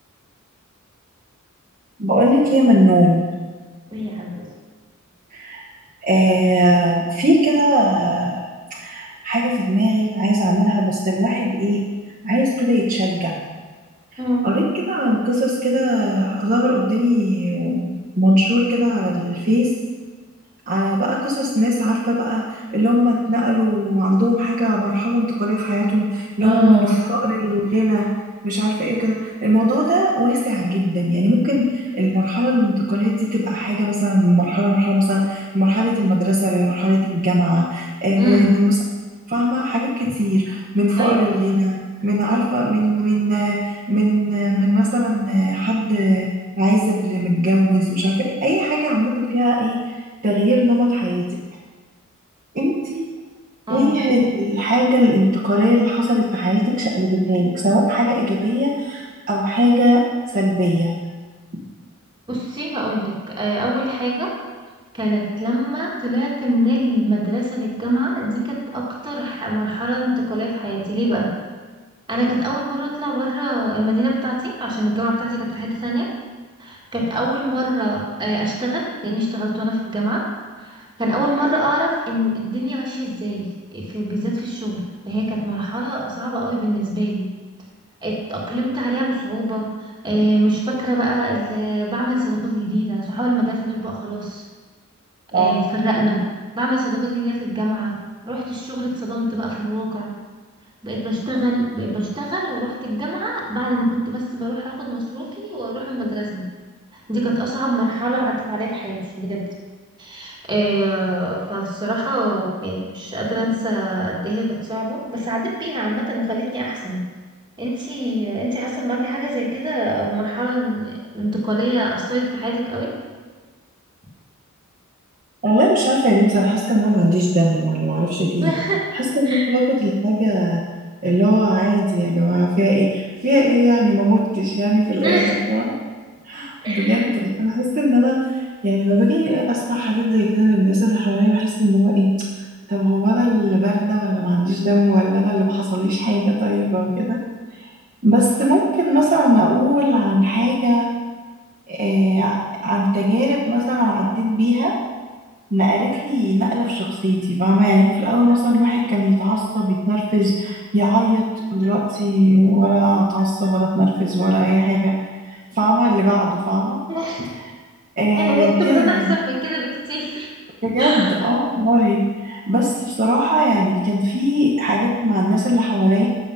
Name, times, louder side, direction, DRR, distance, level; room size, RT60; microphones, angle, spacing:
voice 1, 2.0-3.2 5.3-5.6 6.0-8.4 8.7-11.8 12.2-13.4 14.1-19.7 20.7-28.1 28.4-38.7 39.3-41.8 42.0-46.3 46.6-48.2 48.4-50.0 50.2-51.2 52.5-53.1 53.7-60.0 60.3-60.9 95.3-95.6 125.4-128.5 128.9-130.6 131.0-135.6 136.2-142.1 142.7-147.2 147.6-147.7 148.0-150.9 151.7-152.3 152.6-154.7 155.5-164.9 165.3-166.8 168.0-169.1 170.6-176.1, equal, 40° right, -5 dB, 1.0 m, -18 dB
voice 2, 3.9-4.5 14.2-14.5 26.4-26.9 38.2-38.5 41.0-41.3 53.7-53.9 62.3-64.4 64.9-71.3 72.1-76.1 76.6-80.3 80.6-87.3 88.0-94.4 95.3-96.2 96.5-98.0 98.2-100.1 100.8-106.5 106.9-109.5 110.0-117.0 117.6-122.9 128.4-128.9 129.2-129.5 135.0-135.3 136.6-137.1 166.9-167.4 168.2-170.3 170.8-171.2, right 1 dB, 20° right, -2 dB, 1.6 m, -23 dB
7.6 x 6.7 x 5.6 m, 1.4 s
head